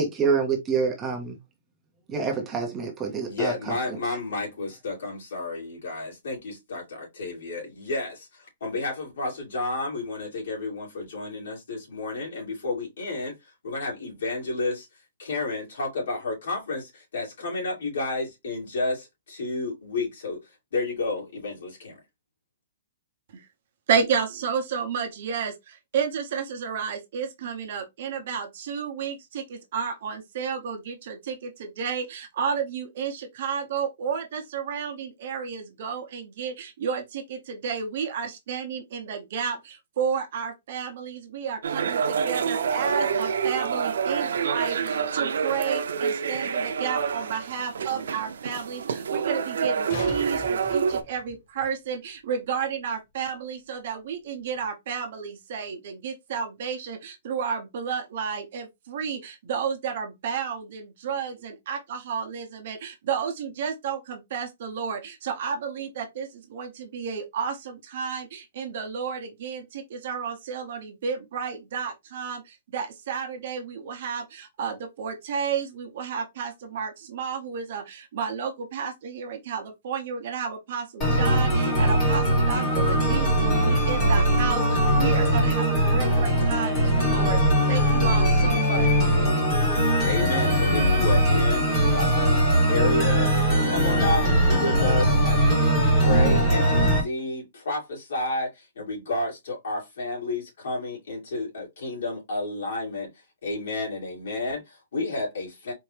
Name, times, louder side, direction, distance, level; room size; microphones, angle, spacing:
voice 1, 0.0-1.4 2.1-4.0, right 5 dB, 10° right, 0.7 m, -27 dB
voice 2, 3.2-13.4 13.6-14.9 15.2-20.4 20.7-22.0 90.0-93.3 93.6-103.1 103.4-105.7, left 2 dB, 75° left, 2.7 m, -31 dB
voice 3, 23.9-88.9, right 6 dB, 45° right, 0.9 m, -32 dB
sound 1, 41.6-51.0, right 6 dB, 85° right, 0.5 m, -27 dB
sound 2, 49.9-51.7 54.5-54.6, left 2 dB, 55° left, 2.2 m, -39 dB
sound 3, 81.0-97.0, right 1 dB, 15° left, 1.5 m, -21 dB
4.4 x 2.7 x 3.3 m
hypercardioid pair, 180°, 0 cm